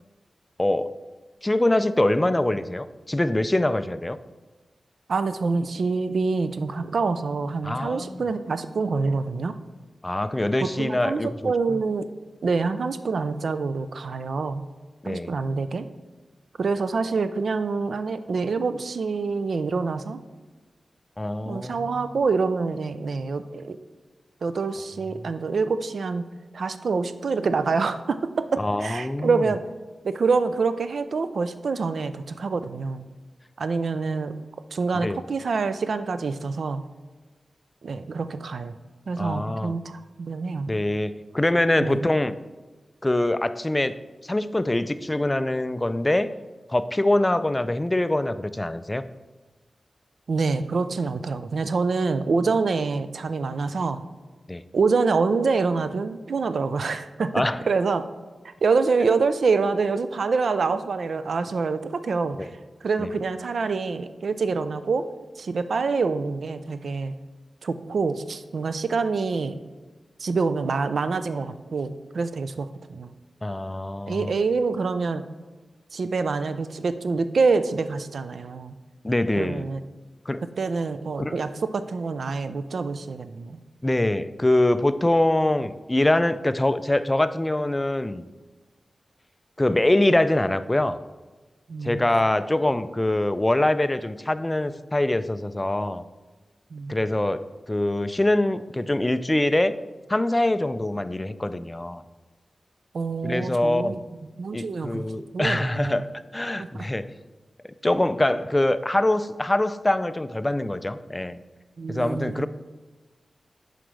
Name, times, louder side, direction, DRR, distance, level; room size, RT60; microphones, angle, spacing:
voice 1, 0.6-1.0 1.4-4.2 7.6-8.2 10.0-11.8 15.0-15.3 21.2-22.1 28.6-29.4 35.0-35.2 39.2-39.7 40.7-42.3 43.0-44.0 44.2-46.3 46.7-49.0 54.5-54.6 57.3-57.6 62.4-62.5 63.0-63.1 73.4-74.3 79.0-79.7 80.3-80.4 81.2-81.4 83.8-88.2 89.6-91.0 91.8-96.0 96.9-99.7 100.1-102.0 103.2-104.0 104.5-107.1 107.8-111.4 111.9-112.5, left 1 dB, 20° left, 12 dB, 0.3 m, -24 dB
voice 2, 5.1-9.6 10.6-12.1 12.4-14.7 15.0-15.9 16.6-20.2 21.5-23.8 24.4-26.2 26.5-29.6 30.0-33.0 33.6-36.8 37.8-38.8 39.1-40.7 41.8-42.0 50.3-54.0 54.7-58.0 58.4-62.5 62.8-65.1 65.4-67.1 67.6-69.6 70.2-73.1 74.1-75.2 75.9-78.8 79.4-79.8 80.6-83.6 91.7-92.1 96.7-97.0 102.9-104.0 104.4-105.1 105.3-106.1 106.6-106.9 111.8-112.5, right 4 dB, 75° right, 11 dB, 0.4 m, -26 dB
7.7 x 5.1 x 3.2 m, 1.3 s
cardioid pair, 55°, 0 cm